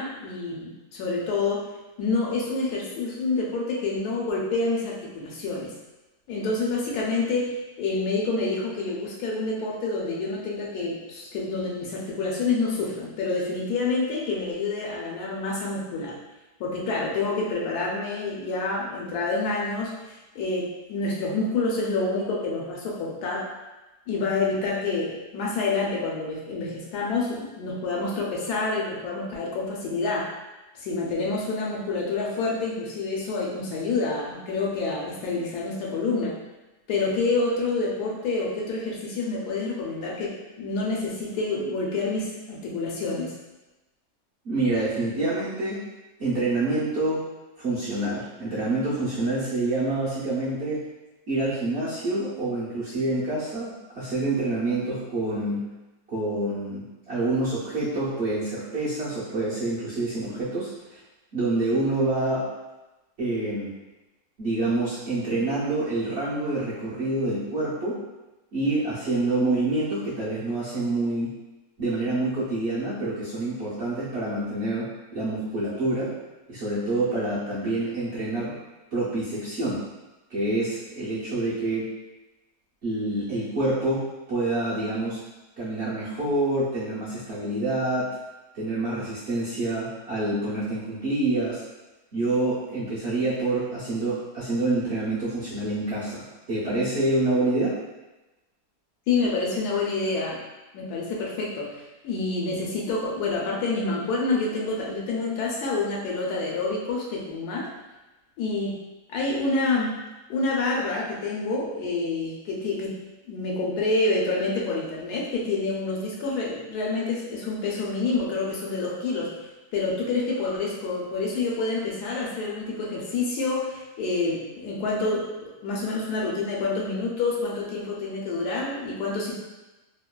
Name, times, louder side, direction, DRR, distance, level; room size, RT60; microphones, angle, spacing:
voice 1, 0.0-1.6 2.0-5.7 6.3-16.1 16.6-19.9 20.3-23.4 24.1-30.3 30.8-36.3 36.9-40.3 40.6-43.3 99.1-100.4 100.7-101.7 102.0-107.6 108.4-108.8 109.1-110.0 110.3-112.9 113.2-119.3 119.7-125.2 125.6-129.3, left 3 dB, 80° left, -3 dB, 1.1 m, -27 dB
voice 2, 44.4-45.8 46.2-47.2 47.6-50.8 51.3-55.7 56.1-61.0 61.3-62.5 63.2-63.7 64.4-68.0 68.5-71.3 71.8-76.1 76.5-78.6 78.9-79.8 80.3-81.9 82.8-85.2 85.6-88.1 88.5-91.6 92.1-97.7, right 2 dB, 55° right, -10 dB, 0.8 m, -27 dB
2.9 x 2.2 x 2.2 m, 1.1 s
omnidirectional pair, 1.6 m